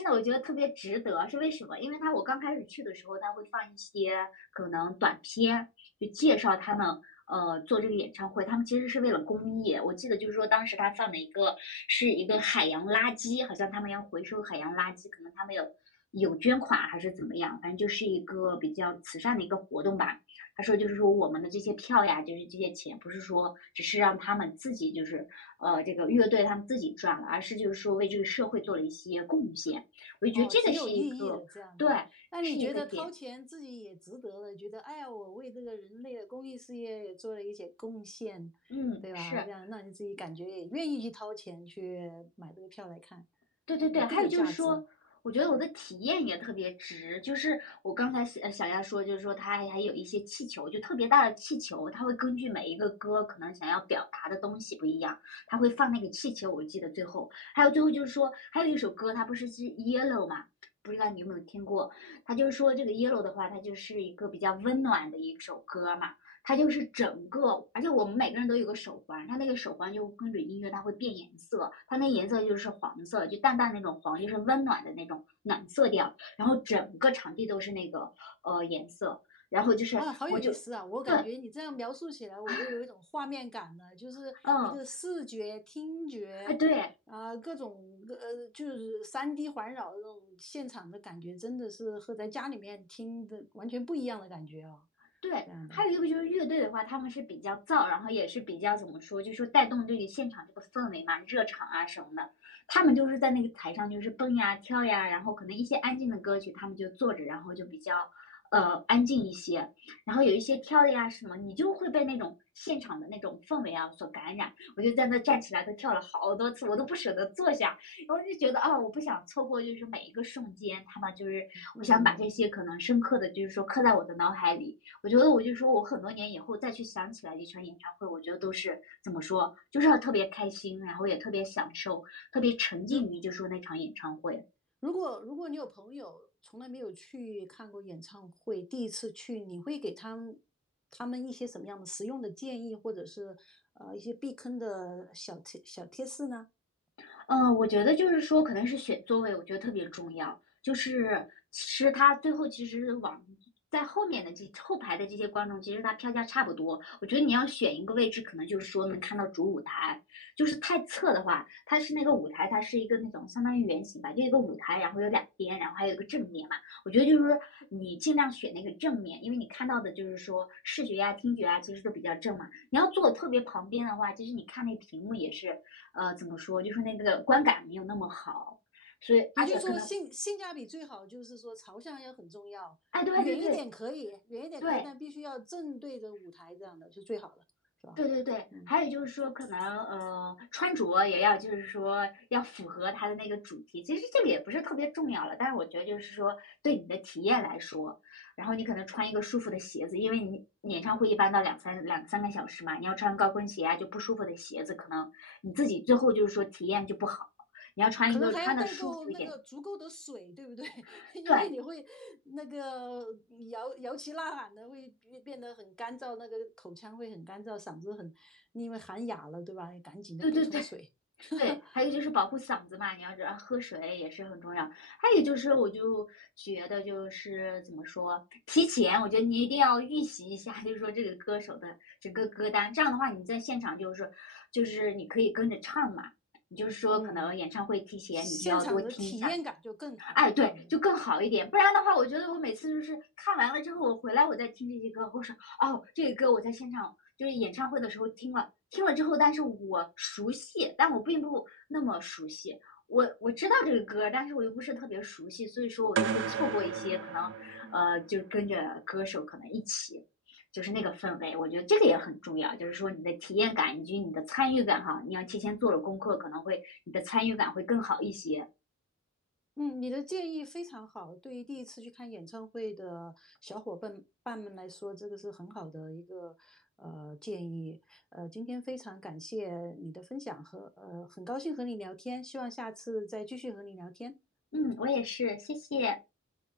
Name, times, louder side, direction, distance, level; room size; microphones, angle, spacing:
voice 1, 0.0-4.3 4.6-5.9 6.1-15.7 16.1-31.4 31.8-32.0 32.4-33.0 38.7-39.4 43.7-44.8 45.2-60.4 60.8-75.2 75.4-79.2 79.5-80.0 80.3-80.5 81.1-81.2 82.5-82.7 84.4-84.7 86.5-86.9 95.2-95.4 95.7-100.5 100.7-134.4 147.0-150.3 150.6-151.2 151.5-153.4 153.7-178.4 178.8-179.9 182.9-183.6 184.6-184.8 188.0-207.2 207.5-208.9 209.2-209.3 210.9-211.5 220.2-220.7 221.4-228.2 228.5-231.7 232.0-236.1 236.5-239.3 240.0-246.9 247.2-248.4 248.7-252.5 252.9-260.0 260.3-268.4 284.5-286.0, left 4 dB, 75° left, 0.5 m, -30 dB
voice 2, 30.3-31.8 32.3-38.5 39.0-43.2 43.9-44.8 45.5-45.6 80.0-84.3 84.6-86.6 87.1-94.8 95.5-95.8 121.5-122.3 132.9-133.0 134.8-140.4 140.9-146.5 179.4-182.7 183.2-187.4 187.8-188.0 188.5-188.7 208.1-220.8 221.2-221.6 236.9-237.3 238.1-240.0 240.4-240.5 269.6-284.2, left 1 dB, 5° left, 0.4 m, -40 dB
sound 1, 256.0-258.1, right 6 dB, 60° right, 0.4 m, -34 dB
4.4 x 2.2 x 2.2 m
head